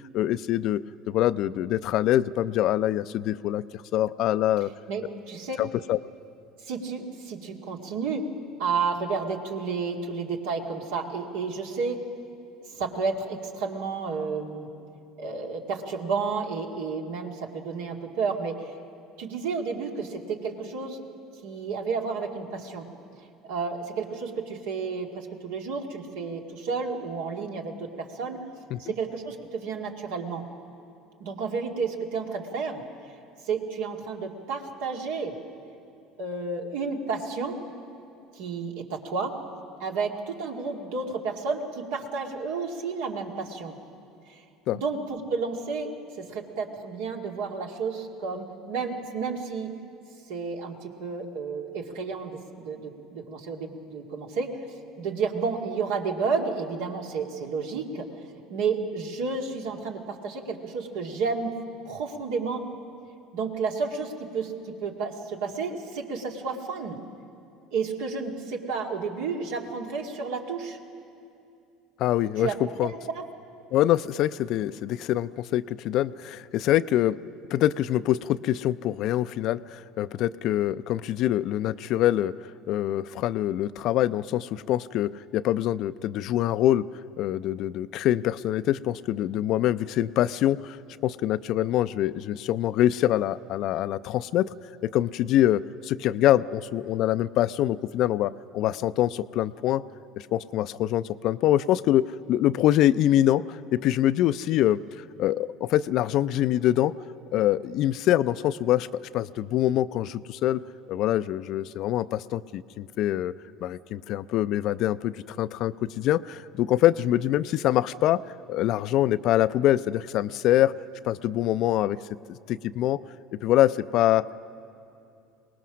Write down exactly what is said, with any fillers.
heu, essayer de de voilà, de de d'être à l'aise, de pas me dire: «Ah là, il y a ce défaut-là qui ressort. Ah là, heu» Mais tu c'est sais, un peu ça. si tu si tu continues à regarder tous les tous les détails comme ça et et je sais, ça peut être extrêmement, hem, heu, perturbant et et même ça peut donner un peu peur, mais tu disais au début que c'était quelque chose qui avait à voir avec une passion. Heu, c'est quelque chose que tu fais presque tous les jours, tu le fais tout seul ou en ligne avec d'autres personnes. Mmh C'est mh. quelque chose qui te vient naturellement. Donc en vérité, ce que tu es en train de faire, c'est que tu es en train de partager, heu, une passion qui est à toi, avec tout un groupe d'autres personnes qui partagent eux aussi la même passion. Ça. Donc pour te lancer, ce serait peut-être bien de voir la chose comme même même si c'est un petit peu, heu, effrayant de de de commencer au début de commencer, de dire: «Bon, il y aura des bugs», évidemment c'est c'est logique, mais je suis en train de partager quelque chose que j'aime profondément. Donc la seule chose qui peut qui peut pas se passer, c'est que ça soit fun et ce que je ne sais pas au début, j'apprendrai sur la touche. Ah oui, Tu ouais, je as pensé comprends. à ça? Ouais, non, c'est c'est vrai que c'est des c'est d'excellents conseils que tu donnes et c'est vrai que peut-être que je me pose trop de questions pour rien au final. Heu, peut-être que, comme tu dis, le le naturel, heu heu, fera le le travail dans le sens où je pense qu'il y a pas besoin de peut-être de jouer un rôle, heu, de de de créer une personnalité. Je pense que de de moi-même, vu que c'est une passion, je pense que naturellement je vais je vais sûrement réussir à la à la à la transmettre et comme tu dis, heu, ceux qui regardent, on sou on a la même passion donc au final on va on va s'entendre sur plein de points et je pense qu'on va se rejoindre sur plein de points. Ouais, je pense que le le le projet est imminent et puis je me dis aussi, heu heu, en fait, l'argent que j'ai mis dedans, heu, il me sert dans le sens où voilà, je pa je passe de bons moments quand je joue tout seul. Heu, voilà, je je c'est vraiment un passe-temps qui qui me fait, heu, bah, qui me fait un peu m'évader un peu du train-train quotidien. Donc en fait, je me dis même si ça marche pas, heu, l'argent n'est pas à la poubelle. C'est-à-dire que ça me sert, je passe de bons moments avec cet cet équipement et puis voilà, c'est pas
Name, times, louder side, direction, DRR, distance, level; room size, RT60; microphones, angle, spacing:
voice 1, 0.1-4.7 5.6-6.0 28.7-28.8 44.7-44.8 72.0-72.5 72.8-72.9 73.7-77.2 77.5-82.3 82.7-86.9 87.2-90.8 91.0-94.5 94.8-99.8 100.2-104.8 105.2-106.9 107.3-108.9 109.1-110.6 110.9-113.3 113.6-118.2 118.5-120.7 121.0-122.0 122.3-123.0 123.4-124.4, left 13 dB, 60° left, 16 dB, 0.4 m, -24 dB
voice 2, 4.9-5.6 6.6-8.2 8.6-12.0 12.7-14.7 15.2-18.7 19.2-21.0 21.4-22.9 23.4-28.4 28.8-30.4 31.2-32.8 33.4-35.3 36.2-37.6 38.3-39.3 39.8-43.8 44.3-44.4 44.7-45.9 46.3-49.7 50.3-58.1 58.5-61.5 61.9-62.7 63.3-67.0 67.7-70.8 72.4-72.6 72.8-73.3, right 4 dB, 75° right, 2 dB, 2.0 m, -31 dB
22.5 x 19.0 x 6.2 m, 2.5 s
hypercardioid pair, 75°, 0 cm